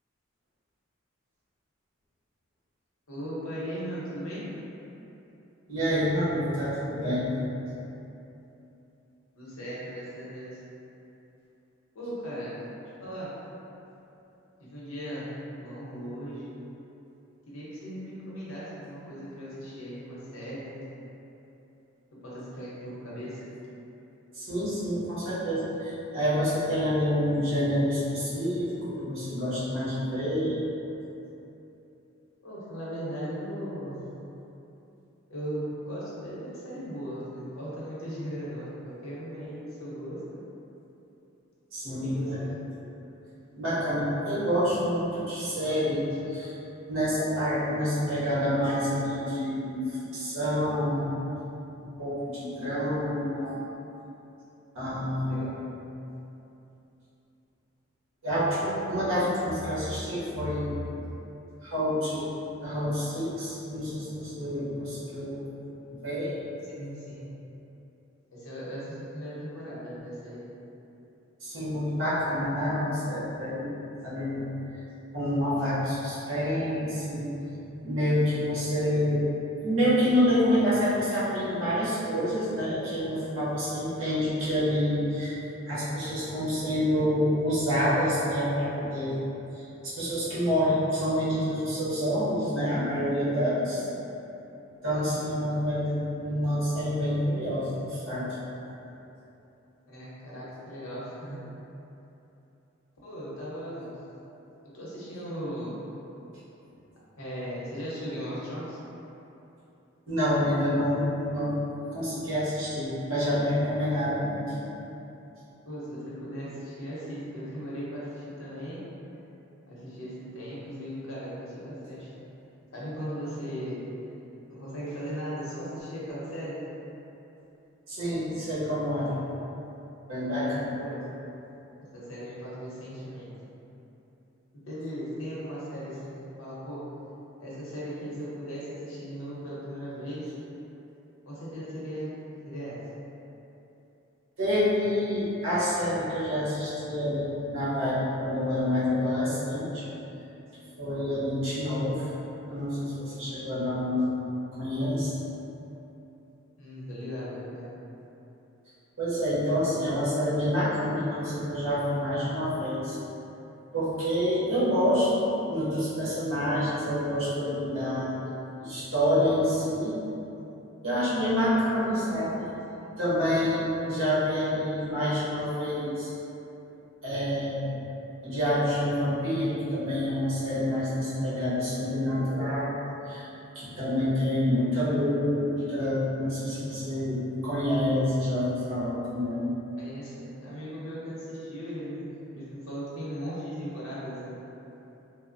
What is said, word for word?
Opa, e aí, mano, tudo bem? E aí, meu amigo, tá tudo bem? Tudo certo, graças a Deus. Pô, cara, deixa eu falar. Tive um dia longo hoje. Queria que você me recomendasse alguma coisa pra eu assistir aí, uma série que eu possa distrair um pouco a cabeça. Sim, sim, com certeza. É, você tem algum gênero específico que você gosta mais de ver? Pô, falar a verdade, eu, eu gosto de, de série boa. Não importa muito o gênero, não. Qualquer uma aí do seu gosto, comigo Sim, você. bacana. Eu gosto muito de série nessa, par- nessa pegada mais ali de ficção, um pouco de drama. Ah, Legal. a última, uma das últimas que eu assisti foi Round, Round Six. Não sei se você conseguiu ver. Sim, sim. Essa eu, eu assisti a primeira temporada dessa aí. Sim, muito bacana, né? Uma série bem ali com uma vibe suspense, meio que você. Meio que no decorrer da série você aprende várias coisas, né? Que no final você entende que ali as pessoas estão sendo usadas, né? Para poder. As pessoas que morrem são vendidas os seus órgãos, né? A maioria delas. Então, assim, é uma, bem, uma série bem curiosa, de fato. É, caraca, que legal. Pô, eu tava. Eu tô assistindo. É, você já assistiu Game of Thrones? Não, ainda não, não consegui assistir, mas já me recomendaram muito. Pô, se você puder assistir, assista. Eu demorei pra assistir também. Assisti esse tempo e, cara, eu gostei bastante. Sabe quando você não consegue fazer nada, só assistir aquela série? Sim, sei como é. Bem É, bacana. pô, essa série me passou esse sentimento. E teve, tem alguma série assim que você fala, pô, essa série aqui, se eu pudesse assistir de novo pela primeira vez, com certeza seria, seria essa. Teve a série que eu já assisti ali na vibe quando eu era mais adolescente, que foi ali Teen Wolf. Eu não sei se você chegou a dar uma conhece. Hum, tô ligado como é. Pois é, então assim, é uma série bem bacana, inclusive eu já vi mais de uma vez, porque eu gosto no- dos personagens, eu gosto ali da história em si, e eu acho bem bacana, sabe? Também já vi ali mais de uma vez Diários de um Vampiro, que também é uma série mais nessa pegada sobrenatural, que também tem muita luta. Não sei se você conhece, já ouviu falar também. Conheço. Amigo meu que assistiu, ele, ele me falou que tem um monte de temporadas, né?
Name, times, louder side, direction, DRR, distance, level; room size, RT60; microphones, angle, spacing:
voice 1, 3.1-4.4 9.3-10.6 11.9-12.6 13.0-13.3 14.6-15.3 15.6-16.5 17.5-20.7 22.2-23.5 32.4-34.0 35.3-40.4 41.9-42.5 52.6-53.0 55.3-55.5 66.7-67.3 68.3-70.4 94.9-95.3 99.9-101.4 103.0-103.9 104.7-105.8 107.2-108.8 115.6-118.8 119.7-122.1 122.7-123.8 124.5-126.6 130.3-131.0 131.8-133.3 134.7-136.1 136.4-136.8 137.4-140.3 141.3-142.2 142.4-142.8 156.6-157.7 184.5-185.1 189.8-194.3, equal, 75° left, -8 dB, 0.7 m, -38 dB
voice 2, 5.7-7.3 24.3-30.6 41.7-42.4 43.6-46.6 46.9-51.1 51.8-53.6 54.7-55.5 58.2-60.7 61.6-62.3 62.6-65.4 65.9-66.3 71.4-73.7 74.0-74.5 75.1-77.3 77.8-79.2 79.6-85.4 85.7-89.2 89.5-93.8 94.8-98.4 110.1-111.5 111.9-114.5 127.9-129.1 130.1-130.8 144.4-149.9 150.8-152.1 152.5-154.1 154.5-155.1 159.0-163.0 163.7-165.2 165.5-168.1 168.6-170.0 170.8-172.5 173.0-176.1 177.0-177.7 178.2-183.2 183.5-189.5, equal, 65° right, -10 dB, 1.0 m, -27 dB
3.0 x 2.0 x 2.5 m, 2.9 s
head